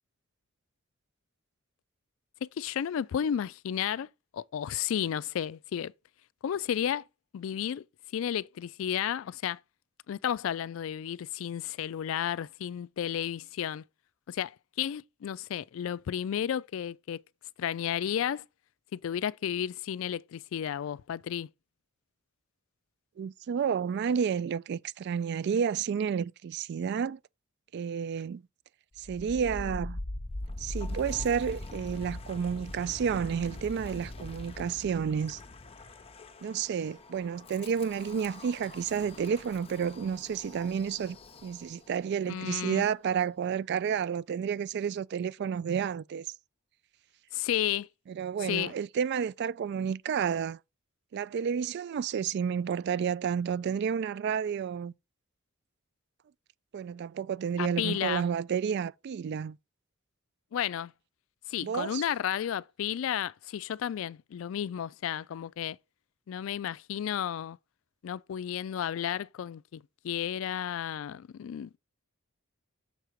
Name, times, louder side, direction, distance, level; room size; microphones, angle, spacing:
voice 1, 2.4-4.1 4.3-5.9 6.4-7.0 7.3-7.8 8.1-9.6 10.1-13.8 14.3-17.2 17.6-18.4 18.9-21.5 42.3-42.9 47.3-47.9 48.4-48.7 57.6-58.2 60.5-60.9 61.5-65.8 66.3-67.6 68.0-71.7, left 9 dB, 70° left, 0.3 m, -32 dB
voice 2, 23.2-27.2 27.7-28.4 29.0-30.0 30.6-35.4 36.4-41.2 41.4-46.3 48.1-50.6 51.1-54.9 56.7-59.6 61.6-62.0, right 7 dB, 55° right, 0.3 m, -31 dB
Wind, 29.0-42.0, left 2 dB, 30° left, 0.7 m, -42 dB
6.5 x 5.0 x 4.6 m
head